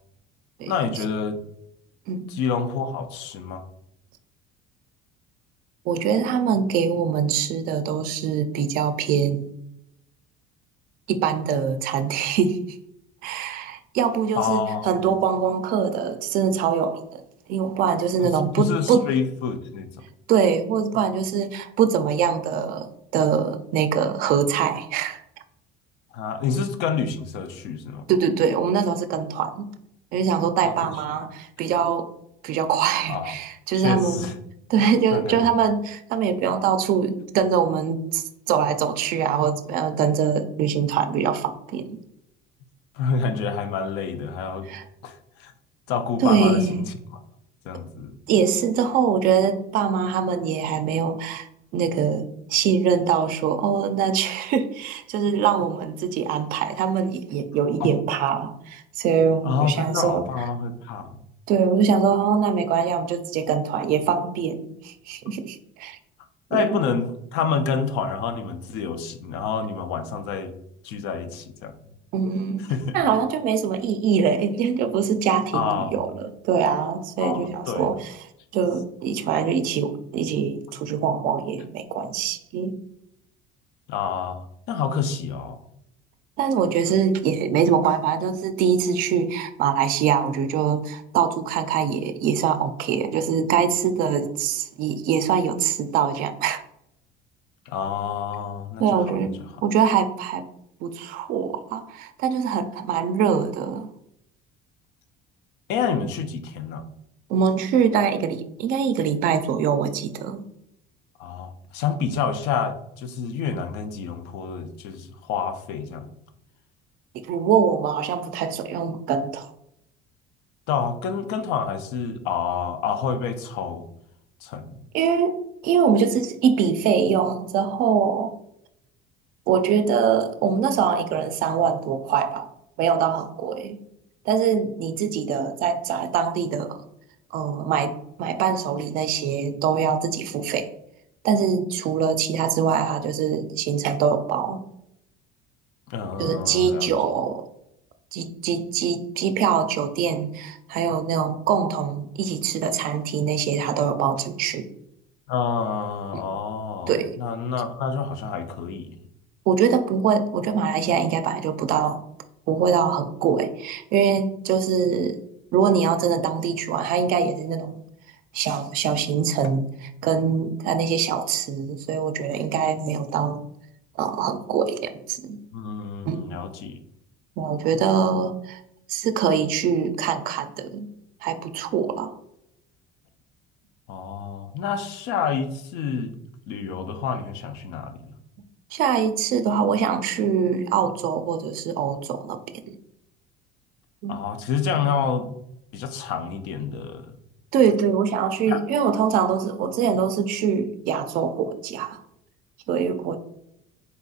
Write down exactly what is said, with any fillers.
那你觉得嗯，吉隆坡好吃吗？我觉得他们给我们吃的都是比较偏一般的餐厅，要不就是很哦，多观光客的，真的超有名的，因为不然就是不那种不是不是 不 street food 那种。对，或者不然就是不怎么样的的那个合菜。啊？你是跟旅行社去是吗？对对对，我们那时候是跟团，因为想说带哦，跟团爸妈比较比较快，啊，就是他们确实，对，就就他们他们也不用到处跟着我们走来走去啊，或者怎么样，跟着旅行团比较方便。感觉还蛮累的，还要照顾爸妈的心对，情嘛，这样子。也是。之后我觉得爸妈他们也还没有那个信任到说，哦，那去就是让我们自己安排，他们也也有一点哦，怕，所以我就哦，真的哦，想说。爸妈会怕。对，我就想说，哦，那没关系，我们就直接跟团，也方便。那也不能他们跟团，然后你们自由行，然后你们晚上再聚在一起这样。嗯，那好像就没什么意义了，这就不是家庭旅游哦了。对啊，所以就哦，对，想说，就一起反正就一起一起出去晃晃也没关系。啊，那好可惜哦。但是我觉得是也没什么关系，反正就是第一次去马来西亚，我觉得就到处看看也也算 OK，就是该吃的吃也也算有吃到这样。哦，那对啊，我觉就好，那得就好。我觉得还还不错啊，但就是很蛮热的。哎，那你们去几天呢？我们去大概一个礼，应该一个礼拜左右，我记得。啊，想比较一下，就是越南跟吉隆坡的，就是花费这样。你问我们好像不太准用跟头。对啊，跟跟团还是啊啊会被抽成。因为因为我们就是一笔费用之后，我觉得我们那时候好像一个人三万多块吧，没有到很贵。但是你自己的在在当地的呃买买伴手礼那些都要自己付费。但是除了其他之外，它就是行程都有包，就是嗯，机了解。酒、机机机机票、酒店，还有那种共同一起吃的餐厅那些，它都有包进去。嗯，哦，对，那那那就好像还可以。我觉得不会，我觉得马来西亚应该本来就不到不会到很贵，因为就是如果你要真的当地去玩，它应该也是那种小小行程跟它那些小吃，所以我觉得应该没有到呃很贵这样子。嗯，嗯，了解。我觉得是可以去看看的，还不错啦。哦，那下一次旅游的话，你会想去哪里呢？下一次的话，我想去澳洲或者是欧洲那边。嗯啊，其实这样要比较长一点的。对对，我想要去，因为我通常都是我之前都是去亚洲国家，所以我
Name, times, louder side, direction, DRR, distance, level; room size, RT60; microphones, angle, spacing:
voice 1, 0.7-1.4 2.3-3.6 14.3-14.9 18.2-19.9 26.1-28.0 30.6-30.7 33.1-33.3 33.7-34.3 34.8-35.5 43.0-44.7 45.0-45.5 45.9-46.8 47.1-47.2 47.6-48.2 57.8-57.9 59.4-61.1 66.5-70.5 70.8-71.7 72.7-73.0 75.5-76.0 77.2-77.9 83.9-85.6 97.7-99.3 105.7-106.8 111.2-116.1 120.7-123.9 124.4-124.8 145.9-146.9 155.3-158.9 175.5-176.8 183.9-186.1 186.5-188.1 194.1-195.3 195.7-197.1 198.5-198.6, left 6 dB, 70° left, 9 dB, 0.5 m, -28 dB
voice 2, 5.9-9.5 11.1-12.6 13.2-17.2 17.5-19.0 20.3-22.9 23.1-25.2 28.1-29.7 30.1-32.1 32.4-34.3 34.7-42.0 44.7-44.8 46.2-46.8 48.3-51.5 51.7-60.3 61.5-66.0 66.5-66.7 72.1-72.6 72.9-78.2 78.5-82.8 86.4-96.6 98.8-99.3 99.6-100.4 100.8-103.9 107.3-110.4 117.1-119.5 124.9-128.3 129.5-132.5 132.8-133.8 134.3-136.8 137.3-137.9 138.2-140.7 141.2-144.6 146.2-147.5 148.1-154.7 156.1-156.2 156.9-157.1 159.5-162.0 162.5-165.2 165.5-167.7 168.3-173.4 174.0-175.4 176.0-176.4 177.4-178.6 178.9-180.9 181.2-182.1 188.7-192.4 192.7-192.8 194.0-194.2 197.5-202.0 202.7-203.2, right 7 dB, 55° right, 10 dB, 0.4 m, -23 dB
4.0 x 4.0 x 2.4 m, 0.76 s
cardioid pair, 160°, 18 cm